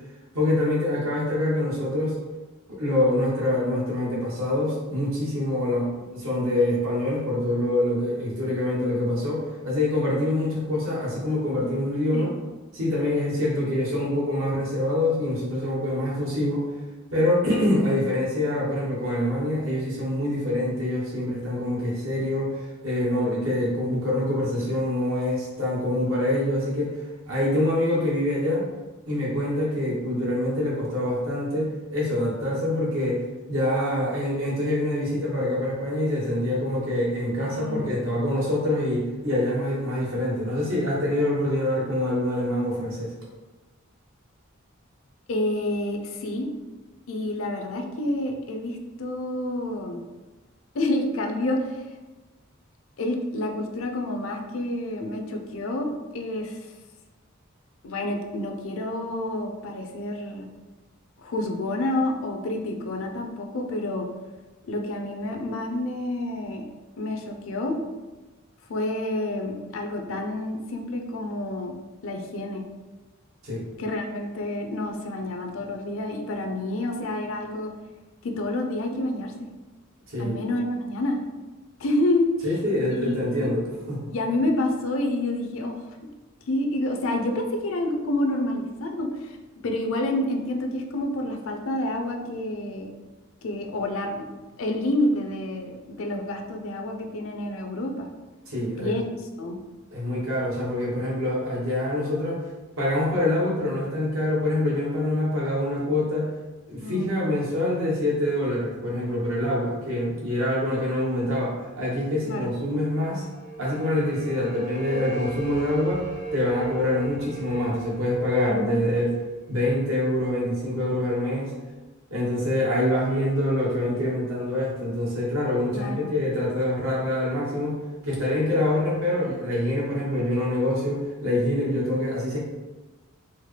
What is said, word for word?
Porque también ca- acá destaca que nosotros, lo- nuestra- nuestros antepasados, muchísimo lo- son de españoles, por todo lo, lo que históricamente lo que pasó. Así que compartimos muchas cosas, así como compartimos el idioma. Sí, Sí, también es cierto que ellos son un poco más reservados y nosotros somos un poco más efusivos, pero a diferencia, por ejemplo, con Alemania, ellos sí son muy diferentes, ellos siempre están como que serios, eh, no, que con- buscar una conversación no es tan común para ellos, así que ahí tengo un amigo que vive allá y me cuenta que culturalmente le costaba bastante eso, adaptarse porque ya en- entonces ella vino de visita para acá, para España y se sentía como que en casa porque estaba con nosotros y, y allá es más, más diferente. No sé si has tenido la oportunidad de hablar con algún alemán o francés. Sí. Sí, sí, sí, eh, te, te entiendo. y a mí me pasó y yo dije, oh, ¿qué? Y, o sea, yo pensé que era algo como normalizado, pero igual en- entiendo que es como por la falta de agua que, que o la, el límite de, de los gastos de agua que tienen en Europa. Sí, eh, Pienso. es muy caro, o sea, porque por ejemplo, allá nosotros pagamos por el agua, pero no es tan caro. Por ejemplo, yo en Panamá pagaba una cuota fija Mm, mensual de siete dólares, por ejemplo, por el agua, que, y era algo que no aumentaba. Aquí es que si claro. consumes más, así como la electricidad, depende del consumo de agua, te van a cobrar muchísimo más. Entonces puedes pagar desde Oh, veinte euros, veinticinco euros al mes. Entonces ahí vas viendo lo que va incrementando esto. Entonces, claro, hay mucha gente claro. que trata de ahorrar al máximo, que está bien que la ahorren, pero la higiene, por ejemplo, yo no negocio la higiene, yo tengo que, así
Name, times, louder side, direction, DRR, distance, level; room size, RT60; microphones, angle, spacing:
voice 1, 0.3-2.2 2.7-12.3 12.7-16.6 17.1-27.0 27.3-28.7 29.1-33.2 33.5-43.1 73.4-73.6 80.1-80.4 82.4-84.0 98.5-98.9 99.9-102.4 102.8-106.3 106.7-113.2 113.6-116.0 116.3-119.1 119.5-121.5 122.1-127.8 128.0-132.4, left 1 dB, 75° right, -5 dB, 1.2 m, -25 dB
voice 2, 37.5-37.9 45.3-46.5 47.1-50.0 50.7-51.8 53.0-55.9 56.1-56.6 57.8-60.5 61.2-64.1 64.6-66.6 67.0-67.8 68.7-71.8 72.0-72.6 73.8-77.7 78.2-79.5 80.2-81.2 81.8-82.3 82.9-83.5 84.1-85.9 86.5-89.4 89.6-92.9 93.4-94.3 94.6-98.1 98.8-99.0 99.4-99.6 106.8-107.1 112.2-112.5 118.4-118.8 125.7-126.1, left 1 dB, 70° left, 3 dB, 0.5 m, -28 dB
sound 1, 112.9-120.0, right 2 dB, 35° right, 0.6 m, -38 dB
4.3 x 2.1 x 3.2 m, 1.2 s
head